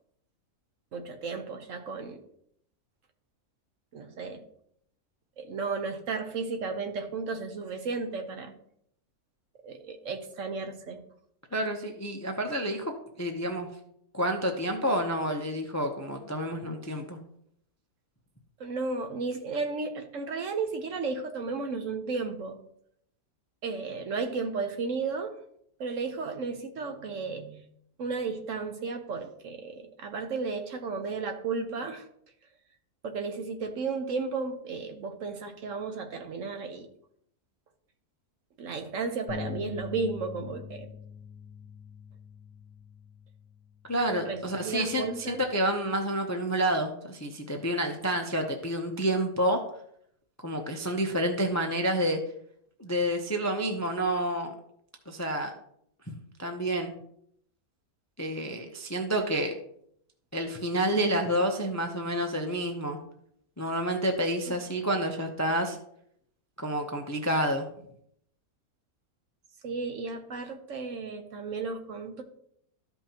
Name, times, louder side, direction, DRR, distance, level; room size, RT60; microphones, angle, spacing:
voice 1, 0.9-2.2 3.9-4.4 5.4-8.5 9.6-11.0 18.6-22.6 23.6-25.4 25.8-27.6 28.0-32.1 33.0-36.9 38.6-40.9 44.1-45.4 64.5-64.6 69.6-72.2, right 4 dB, 60° right, 6 dB, 1.1 m, -34 dB
voice 2, 11.5-13.7 14.1-17.2 43.9-49.6 50.4-52.2 52.8-54.5 55.1-55.5 56.4-56.9 58.2-59.5 60.3-63.0 63.6-65.8 66.6-67.7, right 1 dB, 20° left, 4 dB, 0.5 m, -29 dB
sound 1, 39.3-45.5, left 6 dB, 80° left, 1.6 m, -44 dB
13.5 x 5.4 x 2.9 m, 0.71 s
omnidirectional pair, 1.6 m